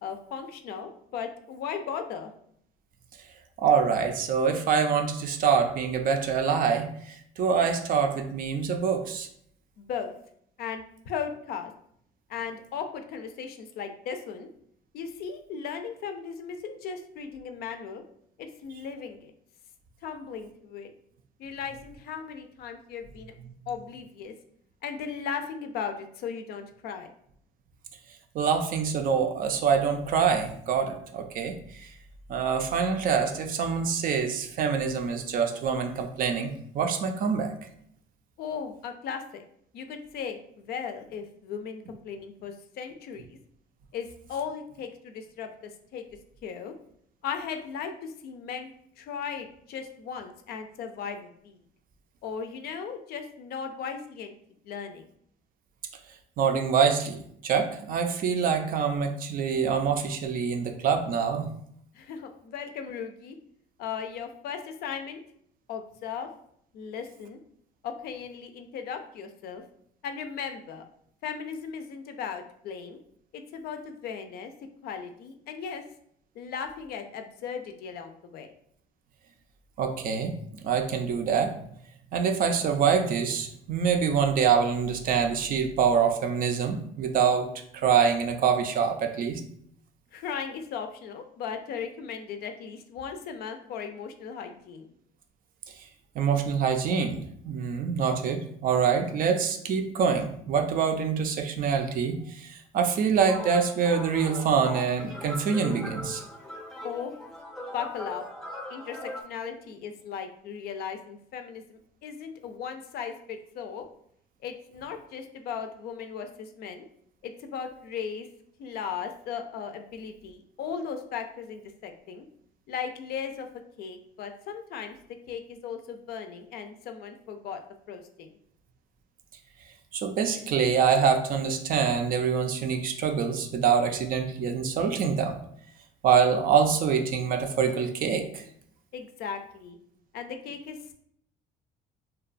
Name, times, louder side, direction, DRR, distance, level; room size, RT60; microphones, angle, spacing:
voice 1, 0.0-2.3 9.8-10.1 10.6-11.7 12.3-14.5 14.9-18.0 18.4-19.3 20.0-20.9 21.4-23.3 23.7-24.3 24.8-27.1 38.4-39.4 39.7-43.4 43.9-46.0 46.4-46.7 47.2-51.6 52.2-54.3 54.6-55.1 61.9-63.4 63.8-65.2 65.7-66.3 66.7-67.4 67.8-69.6 70.0-70.8 71.2-73.0 73.3-74.5 74.8-75.8 76.4-78.5 90.1-94.9 106.8-107.2 107.7-108.3 108.7-113.9 114.4-116.8 117.2-118.3 118.6-122.2 122.7-123.5 123.8-125.0 125.3-127.6 127.9-128.3 138.9-139.8 140.1-140.8, left 7 dB, 70° left, 6 dB, 0.4 m, -37 dB
voice 2, 3.6-9.3 28.3-31.9 32.3-37.5 56.4-61.4 79.8-81.5 82.1-89.4 96.2-106.2 129.9-135.3 136.0-138.4, right 6 dB, 55° right, 5 dB, 0.4 m, -25 dB
sound 1, 103.2-109.2, left 1 dB, ahead, 0.5 m, -40 dB
2.8 x 2.2 x 2.4 m, 0.67 s
cardioid pair, 110°, 17 cm